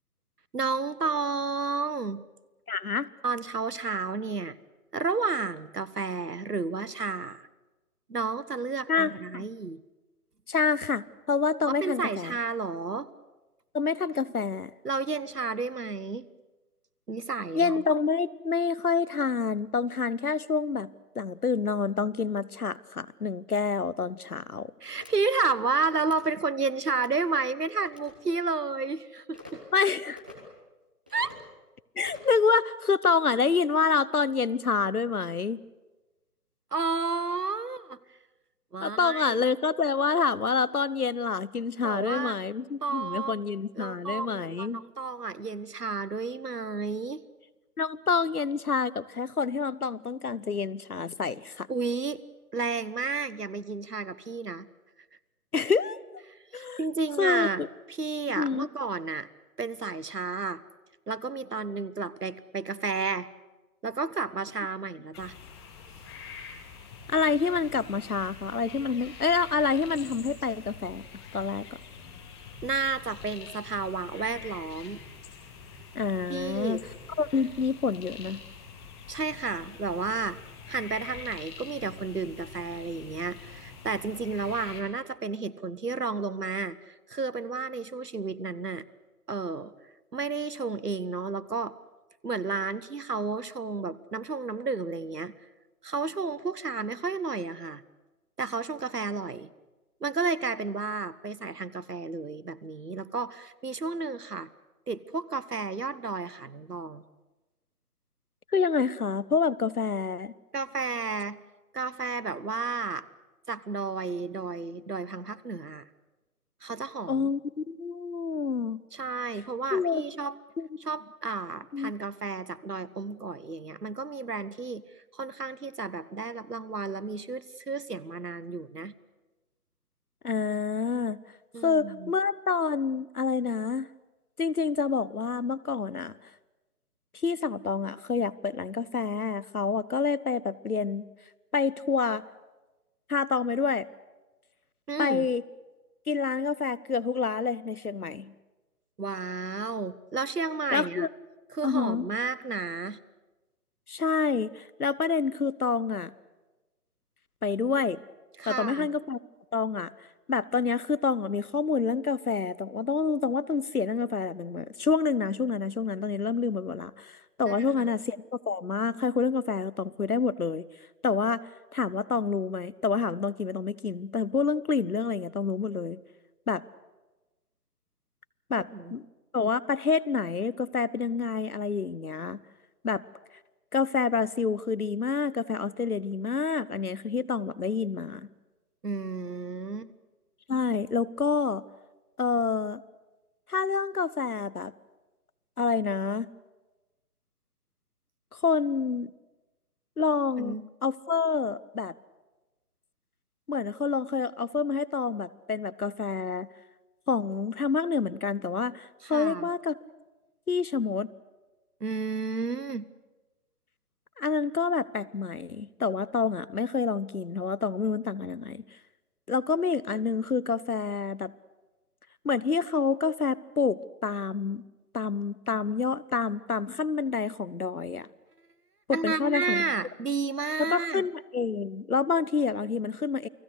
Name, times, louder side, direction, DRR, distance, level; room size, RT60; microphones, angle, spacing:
voice 1, 0.5-2.2 3.2-4.6 4.9-7.5 8.1-9.8 11.7-13.1 14.8-16.3 17.1-17.8 24.8-29.6 31.1-31.3 36.7-38.0 38.7-39.4 41.8-42.4 42.8-43.4 43.8-47.2 51.7-52.2 52.5-54.7 56.3-57.6 57.9-59.3 59.6-60.6 61.1-63.3 63.8-65.3 72.6-75.0 76.3-76.8 79.1-80.4 80.7-88.8 89.3-89.7 90.1-91.7 92.2-95.3 95.8-97.8 98.4-99.5 100.0-104.5 104.9-107.0 110.5-111.4 111.7-113.1 113.5-115.9 116.6-117.3 118.9-120.3 120.8-124.9 125.1-128.9 131.5-132.1 144.9-145.3 149.0-151.1 151.5-153.0 158.4-158.9 167.4-167.9 178.6-178.9 188.8-189.9 200.4-200.6 209.0-209.5 211.8-212.9 228.9-231.0, right 4 dB, 75° right, 18 dB, 1.3 m, -32 dB
voice 2, 2.7-3.1 8.9-9.4 10.5-12.3 13.7-14.7 17.5-20.9 21.1-24.7 29.7-30.2 32.0-35.6 38.8-44.8 47.8-51.7 55.5-56.0 56.5-56.8 57.2-57.7 58.4-58.7 67.1-71.1 71.3-71.8 75.9-76.8 77.2-78.4 108.5-110.3 117.1-118.8 119.7-120.0 120.6-120.7 121.7-121.9 130.2-131.2 131.6-133.9 134.4-136.2 137.2-141.0 141.5-142.2 143.1-143.9 145.0-145.4 146.1-148.3 150.7-151.1 151.6-152.1 153.9-156.1 157.4-158.0 158.5-159.2 159.5-159.9 160.3-170.7 171.0-171.4 171.7-176.0 176.5-176.6 178.5-179.0 179.3-182.4 182.8-183.0 183.7-188.3 190.5-191.6 192.2-192.8 193.5-194.7 195.6-196.3 198.4-199.1 200.0-201.9 203.5-206.5 207.1-209.8 210.5-211.1 214.2-218.6 219.3-221.3 222.2-224.6 224.9-228.1 228.9-229.7 230.6-233.3, left 5 dB, 65° left, 19 dB, 1.0 m, -28 dB
sound 1, 25.0-25.1 25.9-26.2 26.9-27.2 27.8-28.1 29.3-29.5 30.2-30.4 31.1-31.4 32.0-32.3, left 2 dB, 5° right, 0.8 m, -47 dB
sound 2, 65.1-84.8, left 6 dB, 15° left, 2.3 m, -46 dB
29.0 x 19.5 x 8.1 m, 1.1 s
figure-of-eight pair, 150°, 47 cm